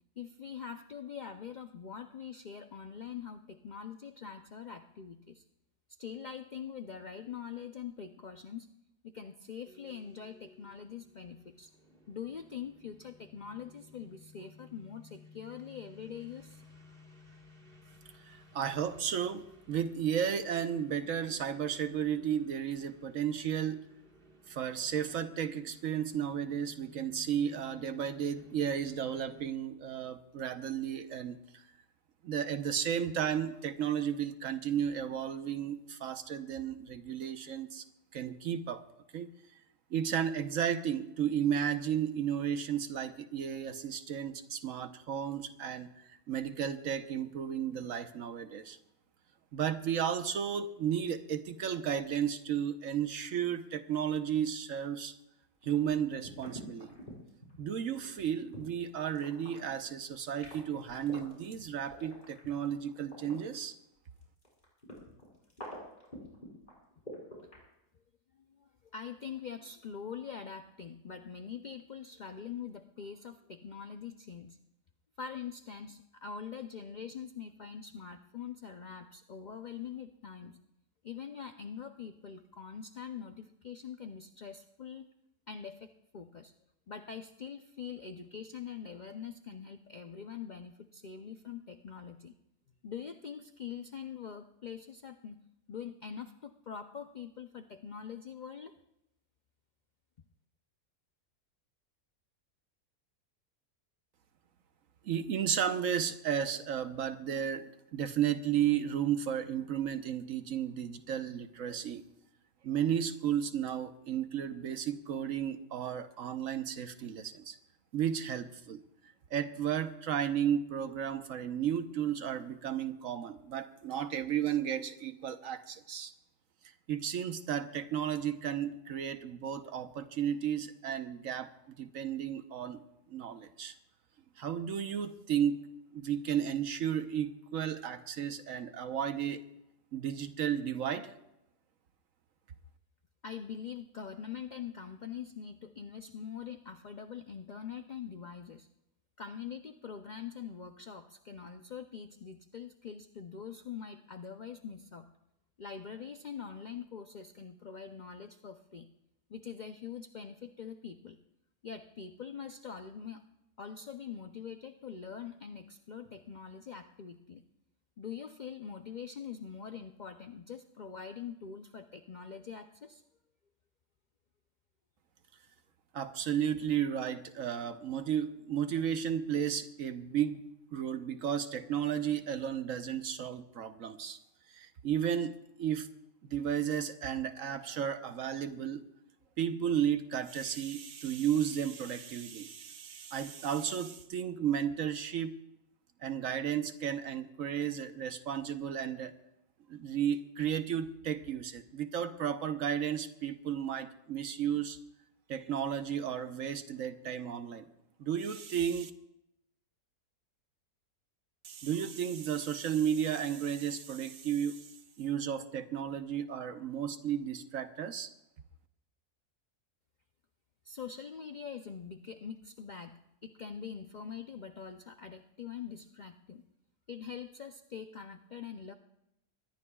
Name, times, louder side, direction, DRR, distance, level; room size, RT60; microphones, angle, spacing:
voice 1, 0.2-5.5 6.0-8.7 9.0-11.7 12.1-16.6 67.4-67.6 67.9-68.0 68.3-74.6 75.2-80.6 81.0-85.1 85.5-85.9 86.1-86.5 86.9-92.3 92.8-98.7 143.2-148.7 149.2-155.1 155.6-158.9 159.3-161.2 161.6-163.2 163.6-167.4 168.0-173.0 220.6-226.4 226.9-228.7, left 7 dB, 60° left, 6 dB, 0.4 m, -44 dB
sound 1, 9.6-29.5, left 3 dB, 35° right, 1.8 m, -58 dB
voice 2, 18.3-23.8 24.5-31.6 32.2-37.8 38.1-38.8 39.1-39.3 39.9-48.8 49.5-55.1 55.6-56.9 57.6-63.7 105.0-112.0 112.6-117.6 117.9-118.8 119.3-126.1 126.9-132.8 133.1-133.7 134.4-135.6 135.9-139.4 139.9-141.1 175.9-180.4 180.7-184.2 184.5-185.9 186.2-188.8 189.4-195.4 196.0-199.1 199.7-204.8 205.3-207.7 208.0-208.9 211.4-214.6 215.0-218.1, right 9 dB, 60° right, 9 dB, 1.2 m, -33 dB
sound 2, 55.6-63.8 64.2-67.6, equal, 30° left, 7.4 m, -48 dB
24.0 x 20.5 x 2.3 m, 0.85 s
omnidirectional pair, 1.6 m